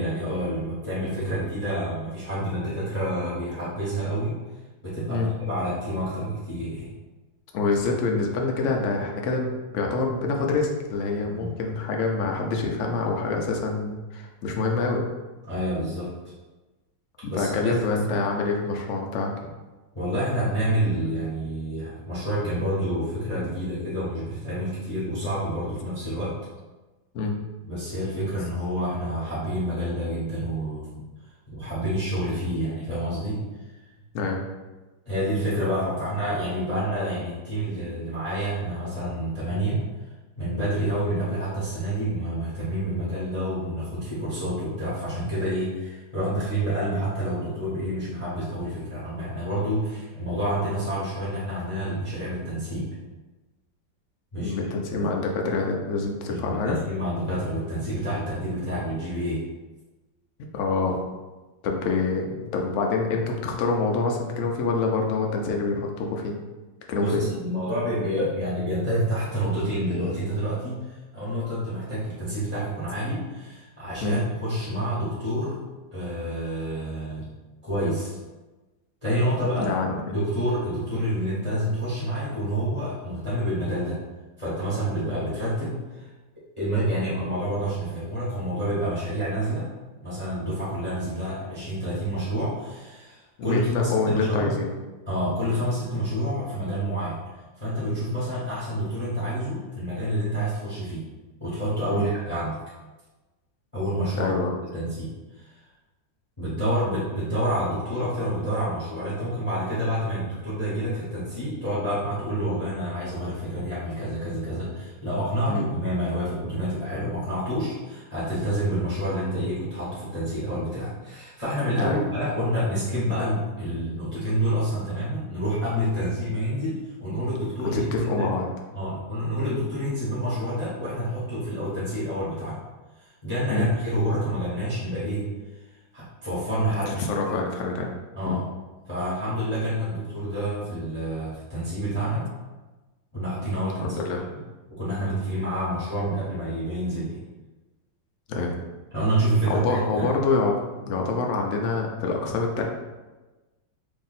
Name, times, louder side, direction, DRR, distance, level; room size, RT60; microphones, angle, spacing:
voice 1, 0.0-4.3 4.8-6.9 11.3-11.5 15.4-16.1 17.3-18.2 19.9-26.4 27.7-31.0 31.5-33.4 35.1-39.8 40.4-52.9 54.3-55.1 56.3-59.4 66.9-75.6 75.9-77.3 77.6-78.1 79.0-79.8 80.1-84.0 84.4-86.1 86.6-89.7 90.0-94.5 95.1-97.2 97.6-101.0 101.4-102.6 103.7-104.4 104.7-105.1 105.3-105.5 106.4-128.4 128.7-132.6 133.0-135.3 135.9-137.0 138.2-138.4 138.9-142.3 143.1-144.0 144.7-147.2 148.9-150.1, equal, 25° left, -8 dB, 0.8 m, -28 dB
voice 2, 7.5-15.0 17.2-19.3 27.1-27.4 34.1-34.4 48.6-48.8 54.3-56.8 60.5-61.0 61.6-62.3 62.5-66.3 66.9-67.2 74.0-74.2 79.6-80.2 85.0-85.2 93.4-94.7 101.9-102.1 104.1-104.5 115.5-115.7 121.8-122.0 127.7-128.5 133.5-133.7 136.7-138.0 138.3-138.4 143.8-144.2 145.0-145.1 148.3-148.5 149.5-150.5 150.9-152.6, left 3 dB, 75° left, 1 dB, 0.7 m, -26 dB
2.9 x 2.7 x 4.0 m, 1.2 s
omnidirectional pair, 1.9 m